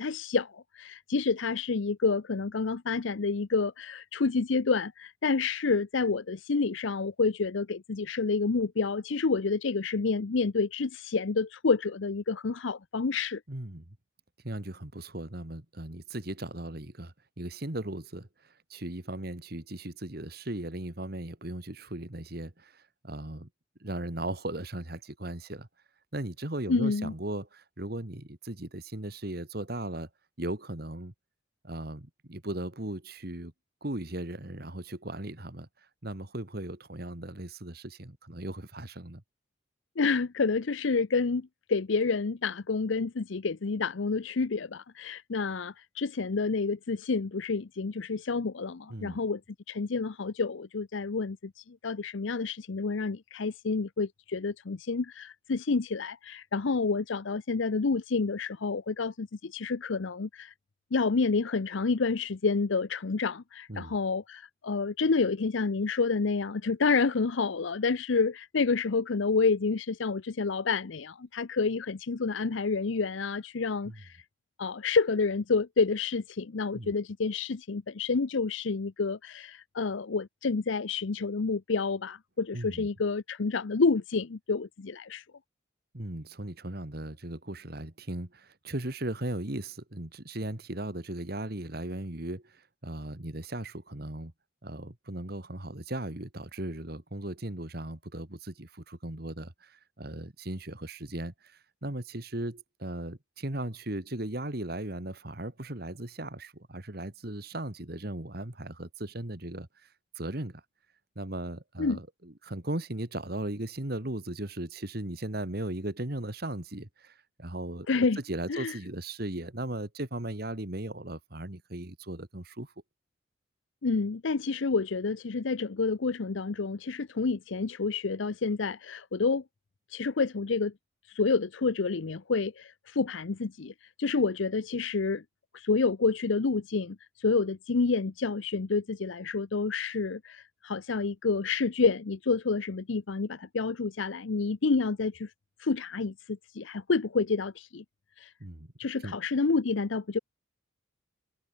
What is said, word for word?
它小，即使它是一个可能刚刚发展的一个初级阶段，但是在我的心理上，我会觉得给自己设了一个目标。其实我觉得这个是面面对之前的挫折的一个很好的方式。嗯，听上去很不错。那么，呃，你自己找到了一个一个新的路子，去一方面去继续自己的事业，另一方面也不用去处理那些，呃，让人恼火的上下级关系了。那你之后有没有想嗯。过，如果你自己的新的事业做大了，有可能，呃，你不得不去雇一些人，然后去管理他们，那么会不会有同样的类似的事情可能又会发生呢？可能就是跟给别人打工跟自己给自己打工的区别吧。那之前的那个自信不是已经就是消磨了吗？然嗯。后我自己沉浸了好久，我就在问自己，到底什么样的事情能够让你开心，你会觉得重新自信起来。然后我找到现在的路径的时候，我会告诉自己，其实可能要面临很长一段时间的成长。然嗯。后，呃，真的有一天像您说的那样，就当然很好了，但是那个时候可能我已经是像我之前老板那样，他可以很轻松地安排人员啊，去让，嗯。呃，适合的人做对的事情。那我觉嗯。得这件事情本身就是一个，呃，我正在寻求的目标吧，或者说是一嗯。个成长的路径，对我自己来说。嗯，从你成长的这个故事来听，确实是很有意思。你之之前提到的这个压力来源于，呃，你的下属可能，呃，不能够很好地驾驭，导致这个工作进度上不得不自己付出更多的，呃，心血和时间。那么其实，呃，听上去这个压力来源呢，反而不是来自下属，而是来自上级的任务安排和自身的这个责任感。那么，嗯。呃，很恭喜你找到了一个新的路子，就是其实你现在没有一个真正的上级，然后自对。己来做自己的事业，那么这方面压力没有了，反而你可以做得更舒服。嗯，但其实我觉得其实在整个的过程当中，其实从以前求学到现在，我都其实会从这个所有的挫折里面会复盘自己。就是我觉得其实所有过去的路径，所有的经验教训，对自己来说都是好像一个试卷，你做错了什么地方，你把它标注下来，你一定要再去复复查一次自己还会不会这道题。嗯，就是考听试的目的难道不就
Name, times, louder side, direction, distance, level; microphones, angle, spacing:
voice 1, 0.0-13.4 26.7-27.1 40.0-49.4 49.7-60.5 60.9-74.2 74.6-85.2 111.8-112.0 117.9-118.2 118.5-118.8 123.8-129.4 129.9-130.7 131.1-135.2 135.5-145.3 145.6-147.8 148.2-148.3 148.8-150.2, left 4 dB, 70° left, 0.6 m, -29 dB
voice 2, 13.5-14.0 14.4-23.5 23.8-25.7 26.1-30.1 30.4-31.1 31.6-33.5 33.8-35.7 36.0-39.2 48.9-49.2 63.7-64.0 73.9-74.0 76.7-76.9 82.5-82.9 85.9-94.3 94.6-109.9 110.2-110.6 111.2-122.7 148.4-148.7 149.0-149.2, right 1 dB, 50° right, 2.1 m, -37 dB
head